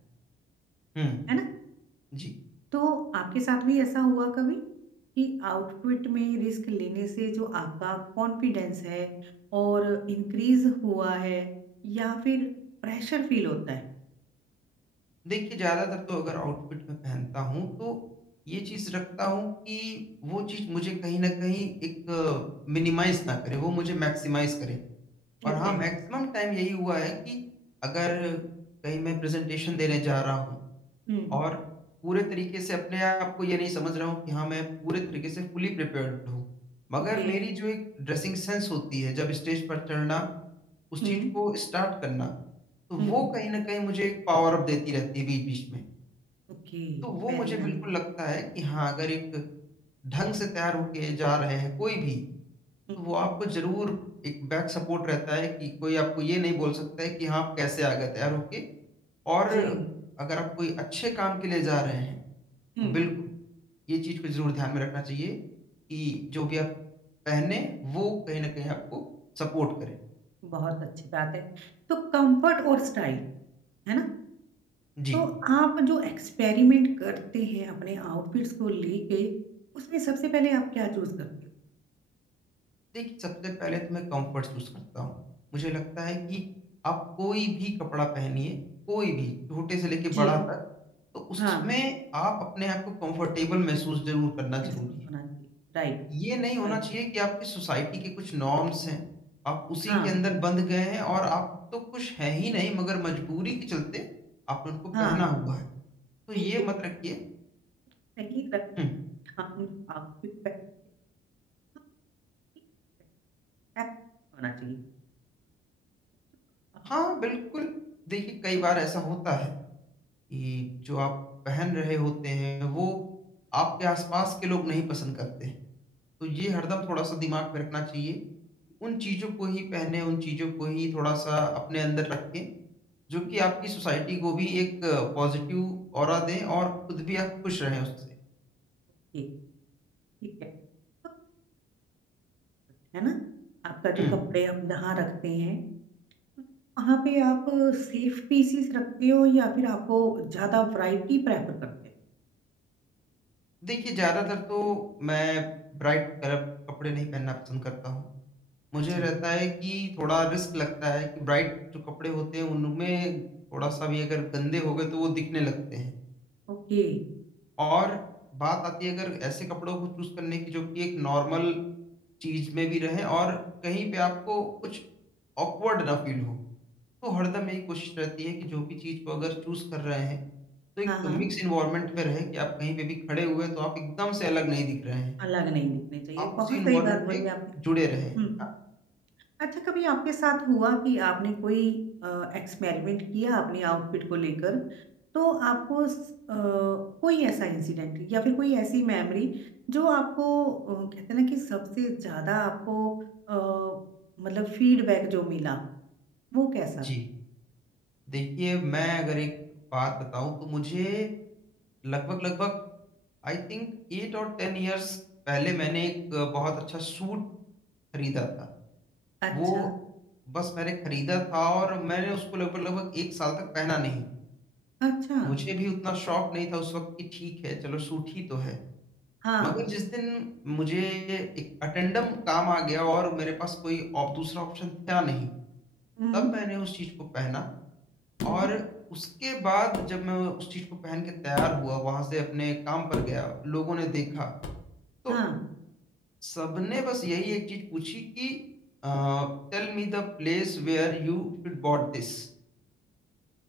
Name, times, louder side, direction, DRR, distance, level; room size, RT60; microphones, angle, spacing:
voice 1, 2.7-4.6 5.2-9.1 9.5-11.5 11.8-12.5 12.8-13.8 25.4-25.8 31.1-31.3 37.2-37.4 41.0-41.3 43.0-43.2 46.7-47.7 52.9-53.0 59.5-59.8 62.8-63.0 70.4-70.7 71.1-73.2 73.9-74.0 75.1-79.3 79.7-81.1 90.1-90.3 91.4-91.7 94.6-94.7 95.1-95.2 95.7-95.9 96.6-96.8 99.9-100.1 104.9-105.2 106.3-106.5 108.2-108.6 109.5-110.0 113.8-113.9 114.4-114.8 139.1-139.2 142.9-143.1 143.6-145.6 146.8-151.4 158.9-159.0 166.5-167.0 180.9-181.2 185.2-187.4 188.2-188.3 189.4-194.8 195.1-196.0 196.3-202.9 203.3-203.8 204.2-205.6 206.3-206.9 219.2-219.7 224.8-225.3 229.2-229.5 236.0-236.3 238.2-238.5 245.1-245.3, right 6 dB, 70° right, 6 dB, 0.5 m, -27 dB
voice 2, 15.2-16.5 17.0-18.0 18.5-24.8 25.4-27.4 27.8-28.4 28.8-30.6 31.3-31.6 32.0-36.4 36.9-40.3 40.9-42.3 42.9-45.8 47.0-49.4 50.0-52.2 53.0-54.0 54.2-58.6 59.3-59.8 60.2-62.2 62.8-63.1 63.9-65.4 65.9-66.7 67.3-69.0 69.4-69.9 75.0-75.2 82.9-84.7 84.9-85.1 85.5-86.4 86.8-88.5 88.9-90.6 91.3-95.0 96.1-99.0 99.4-101.4 101.7-104.0 104.5-105.6 106.3-107.2 108.8-108.9 116.9-117.7 118.1-119.5 120.3-121.1 121.4-123.0 123.5-125.5 126.2-128.2 128.8-132.4 133.1-137.9 144.0-144.1 153.6-155.5 155.7-156.4 156.8-158.0 158.7-161.5 162.0-163.2 163.5-165.9 167.6-168.0 168.3-171.6 172.2-173.4 173.6-174.8 175.4-176.4 177.0-180.2 180.8-185.2 186.2-187.2 187.6-188.5 206.8-207.0 208.1-209.3 209.7-211.1 211.8-212.5 213.2-215.0 215.3-217.2 217.9-218.5 219.3-219.7 220.3-224.1 225.2-226.8 227.1-228.6 229.4-231.3 231.6-235.3 236.1-237.5 238.2-238.6 238.9-244.3 245.0-245.2 246.2-248.4 248.8-252.3, equal, 5° left, 1 dB, 0.6 m, -30 dB
sound 1, 238.2-238.5 239.7-240.0 241.4-241.7 242.9-243.2 244.4-244.7, left 4 dB, 80° left, 0.5 m, -33 dB
4.1 x 2.3 x 2.7 m, 0.76 s
cardioid pair, 90°, 20 cm